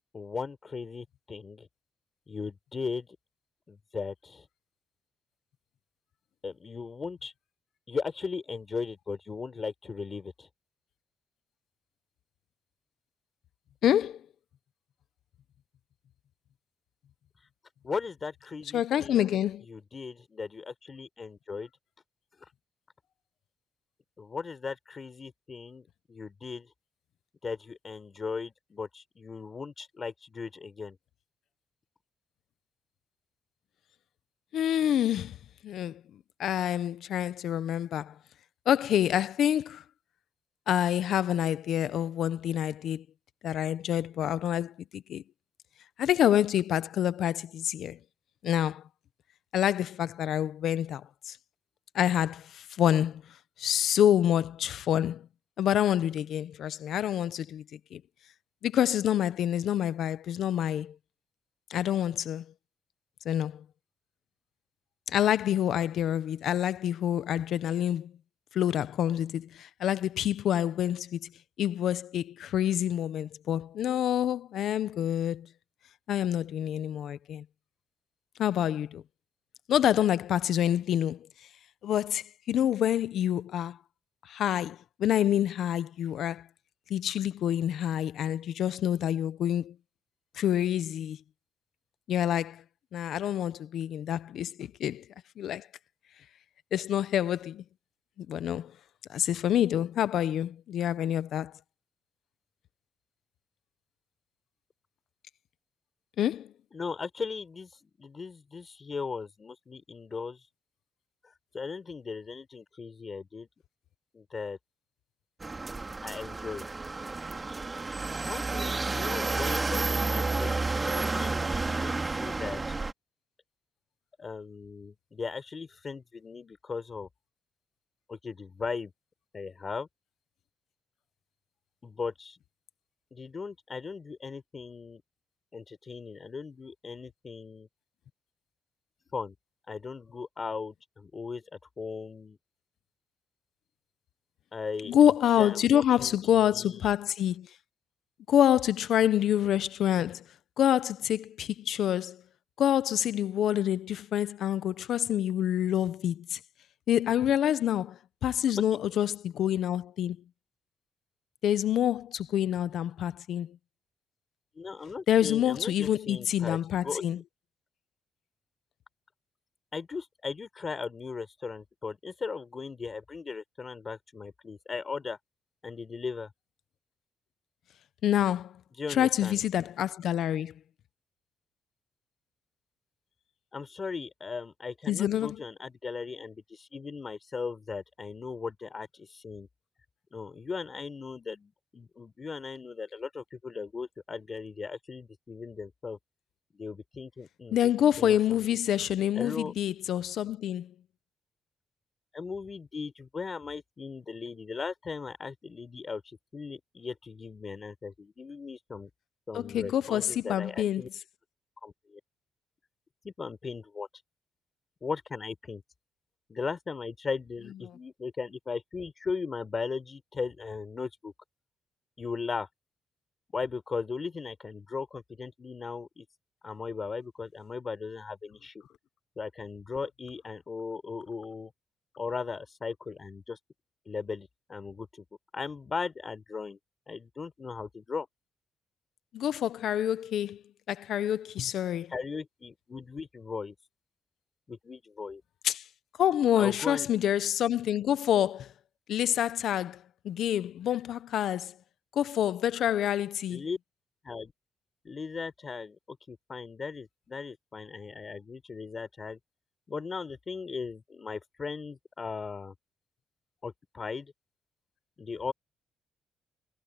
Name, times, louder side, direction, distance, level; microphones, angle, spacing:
voice 1, 0.1-1.7 2.3-3.2 3.7-4.5 6.4-7.3 7.9-10.5 17.8-21.7 24.2-26.7 27.4-31.0 106.7-110.4 111.5-113.5 114.1-114.6 116.0-116.7 118.2-120.7 120.9-122.6 124.2-127.1 128.1-128.9 129.3-129.9 131.8-132.4 133.1-135.0 135.5-137.7 139.1-139.3 139.7-142.4 144.5-145.0 145.2-146.9 164.5-167.0 169.7-175.2 175.6-176.3 178.8-179.4 183.5-189.5 190.1-196.0 196.5-197.7 198.0-198.4 199.1-199.5 202.1-208.9 209.3-210.9 211.6-212.0 213.0-213.9 214.8-215.6 216.3-221.1 222.0-222.5 223.3-226.0 226.4-228.5 229.2-231.5 232.0-233.4 233.9-235.0 235.3-236.6 236.9-238.1 241.9-243.5 244.5-245.2 246.4-246.9 253.3-253.6 254.0-254.3 254.8-259.2 259.7-262.5 263.4-264.1 265.0-265.3, left 5 dB, 40° left, 4.5 m, -38 dB
voice 2, 13.8-14.2 18.7-19.6 34.5-35.4 35.6-36.0 36.4-38.1 38.7-39.8 40.7-43.0 43.4-45.2 46.0-48.0 48.4-48.8 49.5-51.4 51.9-53.2 53.6-55.3 55.6-58.0 58.6-60.9 61.7-62.4 63.2-63.6 65.1-68.1 68.5-71.3 71.6-75.5 76.1-77.4 78.4-79.0 79.7-81.3 81.8-83.8 84.3-86.5 86.9-89.7 90.4-91.2 92.1-92.6 92.9-95.0 95.4-95.7 96.7-97.6 98.2-98.7 99.1-101.5 106.2-106.5 144.9-147.5 148.3-150.2 150.6-152.2 152.6-156.4 156.9-160.2 161.4-163.6 165.1-167.2 178.0-178.6 178.9-180.5 184.9-185.4 197.5-200.7 209.3-210.9 239.1-240.4 240.7-241.9 245.4-245.6 246.0-248.5 248.9-251.5 252.0-253.4, left 10 dB, 75° left, 1.0 m, -27 dB
sound 1, 115.4-122.9, right 3 dB, 30° right, 2.6 m, -31 dB
cardioid pair, 70°, 0 cm